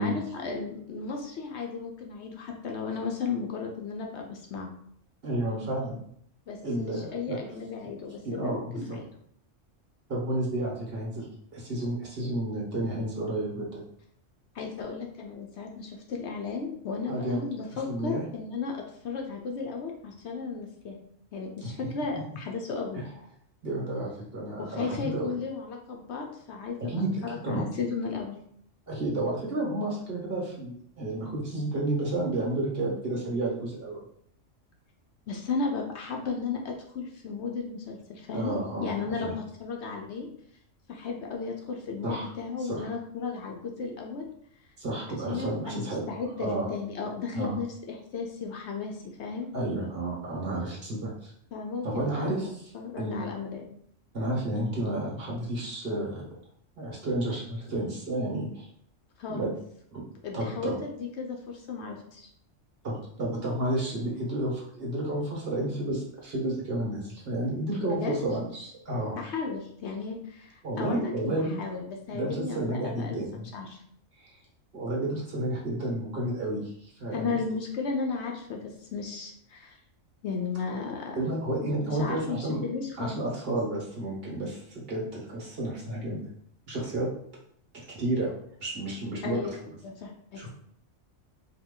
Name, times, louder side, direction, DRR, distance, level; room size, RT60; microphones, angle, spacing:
voice 1, 0.0-4.7 6.5-9.0 14.5-21.0 21.3-23.0 24.6-28.4 35.3-38.5 38.8-40.3 40.9-44.3 45.1-49.5 51.5-53.7 59.2-59.5 60.2-62.3 67.8-68.1 69.2-73.8 77.1-79.8 80.2-81.3 81.6-83.3 89.2-89.5 89.8-90.5, left 4 dB, 65° left, 2 dB, 0.9 m, -35 dB
voice 2, 5.2-6.0 6.6-7.4 8.2-9.0 10.1-11.3 11.5-13.8 17.1-17.4 17.9-18.2 21.6-21.7 23.6-25.3 26.9-27.6 28.9-34.0 38.3-39.3 42.0-42.3 42.6-42.9 44.8-46.1 46.4-46.7 47.3-47.6 49.5-51.3 51.8-52.7 53.0-53.2 54.1-56.2 56.8-58.7 59.3-59.5 59.9-60.0 60.3-60.8 62.8-69.2 70.6-71.6 72.1-73.5 74.2-74.4 74.7-77.4 81.2-82.6 83.0-86.2 86.7-87.1 88.0-88.3 88.6-89.7 90.4-90.5, right 1 dB, 50° right, -4 dB, 1.5 m, -31 dB
4.4 x 2.5 x 3.7 m, 0.67 s
omnidirectional pair, 1.3 m